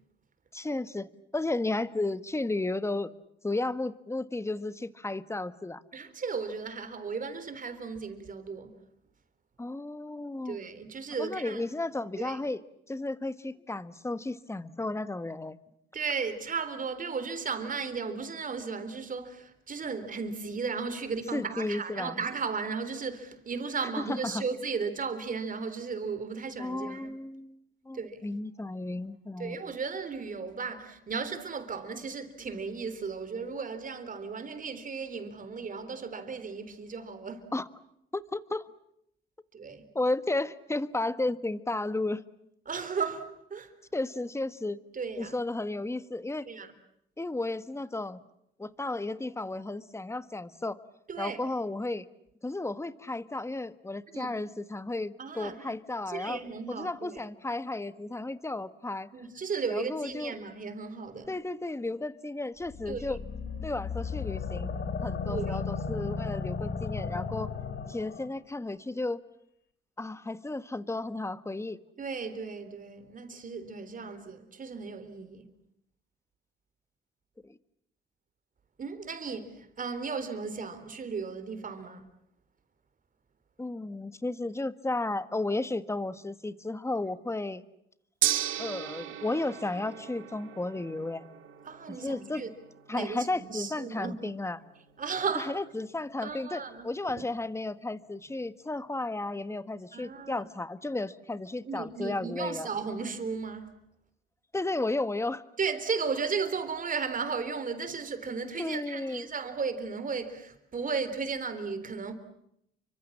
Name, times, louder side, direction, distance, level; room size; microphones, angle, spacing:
voice 1, 0.5-3.1 3.4-5.8 9.6-10.6 11.2-12.6 12.9-15.6 21.3-22.2 23.8-24.4 26.6-27.6 27.8-29.6 37.5-37.7 38.1-38.7 39.9-42.2 43.9-44.8 45.2-46.5 47.2-48.2 48.6-50.8 51.2-52.1 52.4-56.4 56.7-59.1 59.7-60.3 61.3-63.2 63.6-64.7 65.0-67.5 67.9-69.2 70.0-71.8 77.4-77.6 83.6-87.6 88.6-91.3 91.9-92.4 92.9-94.6 95.3-102.7 104.5-105.4 108.6-109.3, left 2 dB, 15° left, 1.3 m, -33 dB
voice 2, 5.9-8.8 10.5-11.7 12.2-12.4 15.9-27.1 27.9-28.2 29.4-37.5 39.5-39.9 42.7-43.7 44.9-45.4 46.5-46.7 51.1-51.4 54.1-54.3 55.2-55.7 56.1-57.2 59.1-61.3 62.9-63.2 65.3-65.6 72.0-75.5 78.8-82.0 91.7-92.5 92.9-94.2 95.0-95.5 96.2-97.3 99.9-100.5 101.7-103.8 105.6-112.1, right 5 dB, 40° right, 3.8 m, -35 dB
sound 1, 62.7-68.3, left 5 dB, 65° left, 3.0 m, -35 dB
Gong, 88.2-98.4, right 12 dB, 80° right, 2.2 m, -38 dB
29.5 x 25.0 x 7.4 m
cardioid pair, 90°, 20 cm